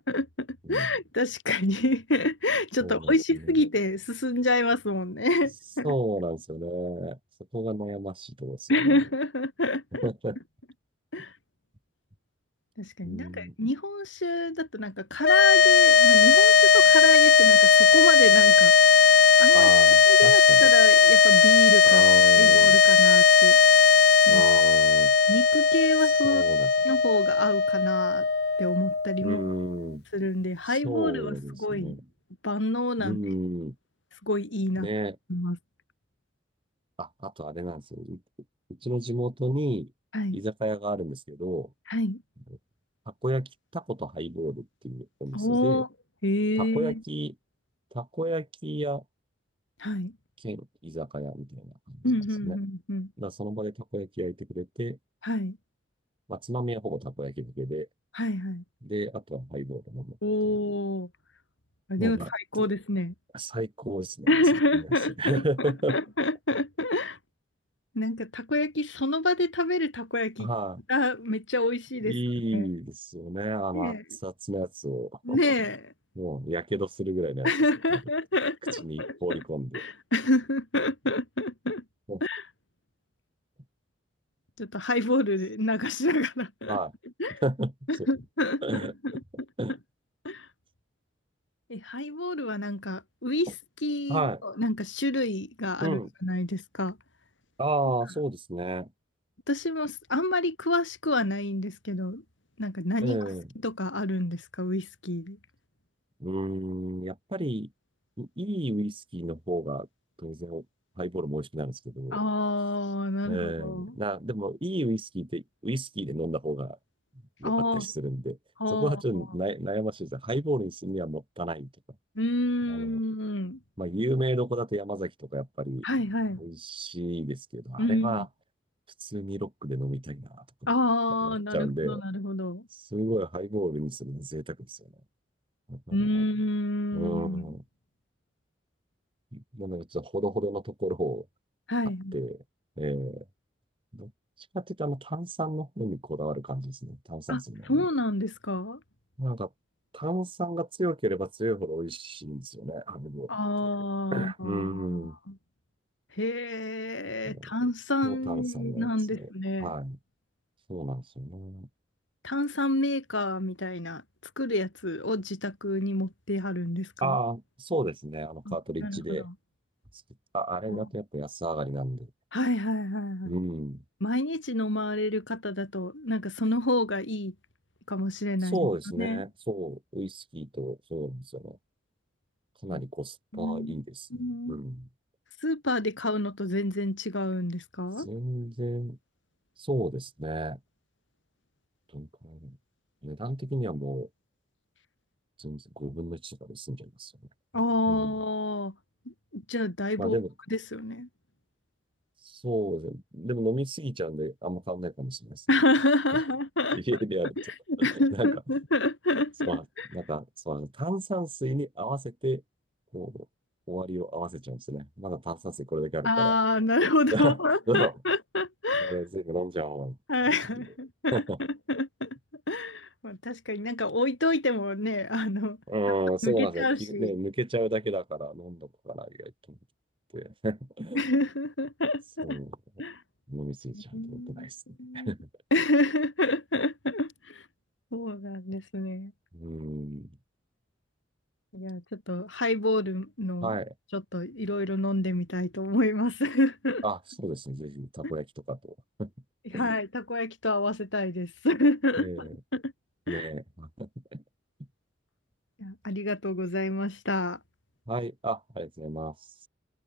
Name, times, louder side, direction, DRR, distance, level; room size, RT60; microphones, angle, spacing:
voice 1, 0.0-5.9 8.7-10.1 11.1-11.3 12.8-18.7 19.4-19.7 20.1-22.0 22.4-23.6 24.3-24.4 25.3-26.4 26.8-28.3 28.6-29.4 30.1-32.0 32.4-33.2 34.2-34.9 35.3-35.6 40.1-40.4 41.9-42.2 45.3-45.9 46.2-47.0 49.8-50.1 52.0-53.1 55.2-55.6 58.1-58.6 60.2-61.1 61.9-63.1 64.3-65.4 65.9-67.2 67.9-70.5 70.9-72.2 72.5-72.7 73.7-74.0 75.2-75.8 77.4-79.4 79.7-81.8 82.2-82.4 84.6-86.8 87.2-87.4 87.9-89.2 90.2-90.5 91.7-93.5 93.8-97.0 99.5-102.2 102.6-103.2 103.6-105.4 112.1-113.9 117.4-117.9 118.6-119.0 122.2-123.6 125.8-126.4 127.8-128.3 130.7-132.6 135.9-137.5 141.7-142.2 147.3-147.4 147.7-148.8 153.3-155.3 156.2-159.7 162.2-164.0 164.4-167.2 168.5-169.3 170.7-170.8 172.3-173.3 174.0-177.3 177.9-178.7 179.0-179.2 182.7-182.8 183.3-183.8 184.1-184.6 185.4-188.1 197.5-198.7 199.3-200.2 200.5-201.1 205.5-206.8 207.7-209.9 216.0-219.0 220.1-221.2 221.7-222.1 222.5-225.6 226.2-227.1 230.9-232.4 232.8-233.0 233.7-234.5 234.8-235.1 235.5-237.4 237.9-239.1 241.5-243.6 243.9-246.8 248.0-248.1 249.5-252.1 252.5-252.7 253.1-253.3 255.6-257.4, left 2 dB, 85° left, 5.9 m, -28 dB
voice 2, 2.8-3.1 5.8-7.2 7.5-9.0 10.0-10.4 13.0-13.5 19.5-20.6 21.8-22.8 24.3-25.1 26.0-26.7 29.2-30.0 30.7-32.0 33.0-33.7 34.8-35.2 37.0-38.2 38.8-39.9 40.3-41.7 43.1-45.8 46.6-47.3 47.9-49.0 50.4-52.0 52.4-52.6 53.2-55.0 56.3-57.9 58.8-60.2 62.0-62.3 62.6-62.7 63.3-64.3 64.7-64.8 65.2-66.0 70.4-70.8 72.1-75.4 76.2-77.5 77.9-78.0 78.8-79.8 82.1-82.2 86.7-86.9 87.4-87.7 88.0-88.1 88.6-88.9 89.6-89.7 94.1-94.4 95.8-96.1 97.6-98.9 103.0-103.5 106.2-107.7 108.2-109.9 110.2-110.6 111.0-112.2 113.2-116.8 117.4-118.4 118.7-121.7 122.7-123.0 123.8-125.8 126.4-128.3 129.0-130.4 131.2-132.0 132.7-134.8 135.7-136.1 136.9-137.6 139.3-141.3 142.1-142.4 142.8-143.2 143.9-144.1 144.5-147.6 149.2-149.5 149.9-153.3 154.1-155.2 157.2-157.5 158.0-159.3 159.6-160.0 160.7-161.7 167.0-169.3 170.3-172.1 173.3-173.8 178.5-181.6 182.6-184.9 188.0-189.0 189.6-190.6 191.9-192.6 193.0-194.1 195.4-197.1 197.9-198.1 200.0-200.3 202.2-205.5 206.1-206.2 206.7-207.3 208.1-208.3 209.5-209.6 209.9-212.4 212.9-213.3 213.7-216.3 217.1-217.4 217.7-217.9 218.8-220.0 221.1-221.4 225.7-229.6 230.1-231.0 232.2-232.6 233.3-234.6 234.9-235.2 239.3-240.1 243.4-243.7 246.8-249.1 249.5-249.8 252.0-252.3 253.1-254.2 257.9-259.1, right 1 dB, 30° right, 2.8 m, -32 dB
sound 1, 15.2-29.6, left 5 dB, 55° left, 0.9 m, -17 dB
open air
head